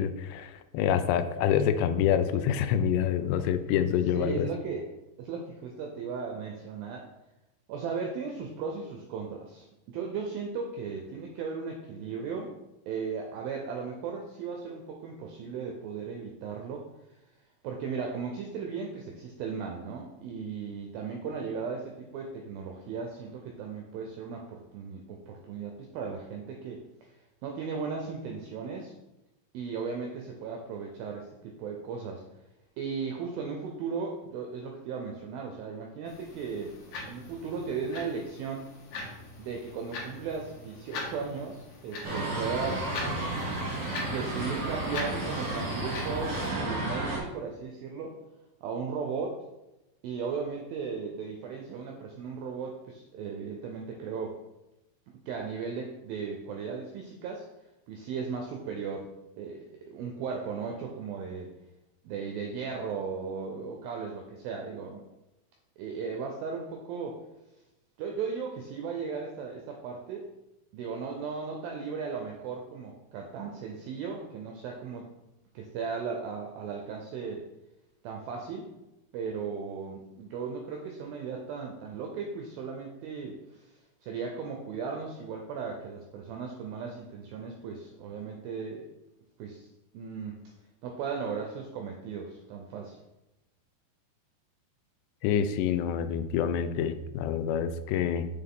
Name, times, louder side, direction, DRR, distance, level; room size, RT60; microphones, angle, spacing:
voice 1, 0.0-4.5 95.2-98.3, left 9 dB, 90° left, 11 dB, 2.7 m, -27 dB
voice 2, 4.1-4.9 5.2-7.0 7.7-12.5 12.9-16.8 17.6-26.8 27.4-28.9 29.5-32.2 32.8-36.7 37.1-38.7 39.4-42.9 44.1-48.2 48.6-49.4 50.0-54.4 55.3-57.5 57.9-59.1 59.4-61.5 62.0-65.0 65.8-67.2 68.0-70.3 70.7-75.1 75.6-77.4 78.0-78.7 79.1-83.7 84.0-88.8 89.4-89.7 89.9-90.4 90.8-93.0, right 5 dB, 85° right, 2 dB, 2.1 m, -36 dB
sound 1, 36.1-46.5, left 2 dB, 70° left, 3.1 m, -42 dB
sound 2, 42.0-47.2, right 2 dB, 50° right, 1.4 m, -32 dB
8.0 x 3.8 x 3.6 m, 0.95 s
omnidirectional pair, 4.9 m